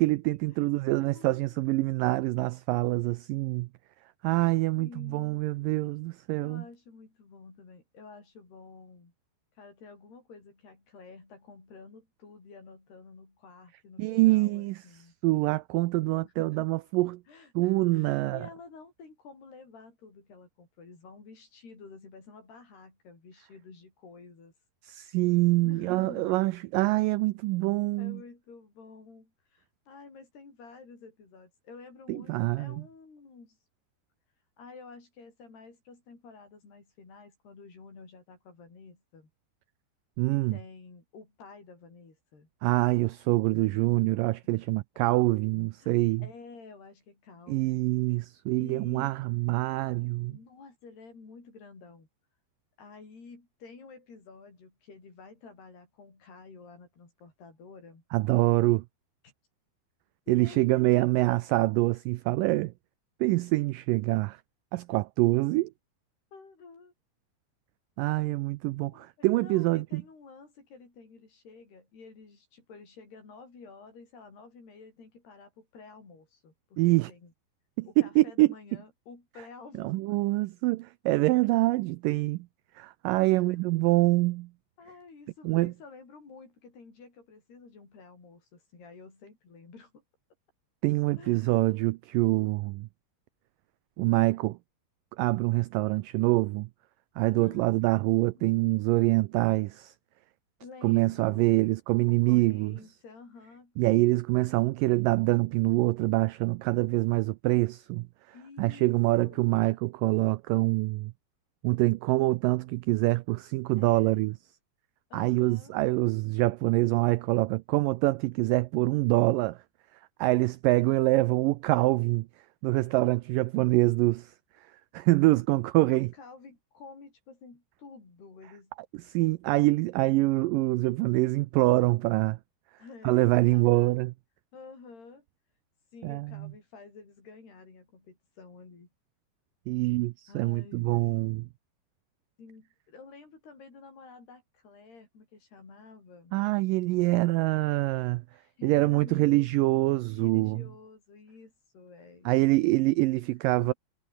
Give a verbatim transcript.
que ele tenta introduzir as mensagens subliminares nas falas, assim. Ai, é muito bom, Sim, meu Deus do eu céu. acho muito bom também. Eu acho bom. Cara, tem alguma coisa que a Claire tá comprando tudo e anotando no quarto e no final, assim. Isso, a conta do hotel dá uma E fortuna. ela não tem como levar tudo que ela comprou. Eles vão vestidos, assim, parece uma barraca, vestidos de coisas. Sim, eu, eu acho. Ai, é muito É bom. muito bom. Ai, mas tem vários episódios. Eu lembro Tem muito, é vários. uns. Ai, eu acho que esse é mais para as temporadas mais finais, quando o Júnior já tá com a Vanessa. E Hum. tem o pai da Vanessa. Ai, o sogro do Júnior, eu acho que ele chama Calvin, não sei. É, eu acho que é Calvin. Isso, ele é um E, armário. nossa, ele é muito grandão. Aí tem um episódio que ele vai trabalhar com o Caio lá na transportadora. Adoro. Ele É chega meio muito bom. ameaçador assim e fala: É, pensei em chegar às quatorze. Aham. Ai, é muito bom. Tem É, um não, e episódio que. tem um lance que ele tem, ele chega e ele, tipo, ele chega nove horas e, sei lá, nove e meia ele tem que parar pro pré-almoço. Porque ele Ih, tem o café da manhã, o pré-almoço. Nossa, é verdade, tem. Ai, é muito bom. Ah, isso, Um e- isso eu lembro muito, porque tem dia que eu preciso de um pré-almoço, assim, aí eu sempre lembro. Tem um episódio que o, o Michael abre um restaurante novo, aí do outro lado da Uhum. rua tem uns orientais que começam a ver Lembro. eles como inimigos. Concorrência, aham. E aí eles começam um querer dar dumping no outro, baixando cada vez mais o preço. Aí chega uma hora que o Isso. Michael coloca um, um trem coma o tanto que quiser por cinco É, dólares. Aí os, aham. aí os japoneses vão lá e colocam coma o tanto que quiser por um dólar. Aí eles pegam e levam o Calvin no restaurante japonês dos, dos E o concorrentes. Calvin come, tipo assim, tudo. Eles. Sim, aí, ele, aí o- os japoneses imploram para É, levar ele acabar. embora. Aham. Sim, o É, Calvin faz eles ganharem a competição ali. isso é muito Ai, mas. bom. Sim. Eu lembro também do namorado da Claire, como é que ele chamava? Ah, e ele era, ele Ele era era muito muito religioso. religioso, isso, é. Aí ele, ele, ele ficava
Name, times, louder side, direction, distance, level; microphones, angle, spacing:
voice 1, 0.0-3.7 4.2-6.6 14.0-14.8 15.2-17.2 17.6-18.5 24.8-28.2 32.1-32.8 40.2-40.6 42.6-46.3 47.5-50.3 58.1-58.8 60.3-62.7 63.2-64.4 64.7-65.7 68.0-70.0 76.8-77.1 77.8-77.9 78.2-78.5 79.8-82.5 82.8-84.5 85.4-85.7 90.8-92.9 94.0-94.6 95.2-96.7 97.2-99.9 100.8-102.7 103.8-108.1 108.6-111.1 111.6-114.4 115.1-119.6 120.2-122.3 122.6-124.3 124.9-126.1 129.1-132.4 133.0-134.1 136.0-136.5 139.7-141.4 146.3-148.2 148.6-150.6 152.3-153.7, right 20 dB, 90° right, 1.9 m, -25 dB
voice 2, 1.1-1.7 4.8-5.4 6.4-9.1 9.6-15.1 16.0-16.7 17.3-24.5 25.6-26.4 28.0-33.6 34.6-39.3 40.3-42.5 43.6-44.3 45.8-47.9 48.6-49.2 50.3-52.1 52.8-58.0 60.3-61.5 66.3-66.9 68.9-77.3 77.9-80.1 83.2-83.6 84.8-90.0 91.2-91.6 97.3-98.0 100.6-101.6 102.1-103.7 108.3-108.9 109.2-109.4 113.8-114.3 115.1-115.8 122.7-123.2 125.8-128.7 132.8-134.0 134.5-135.2 135.9-138.9 140.3-141.4 142.4-146.4 148.3-149.7 150.1-152.3 153.6-153.8, left 4 dB, 85° left, 9.8 m, -50 dB
omnidirectional pair, 4.5 m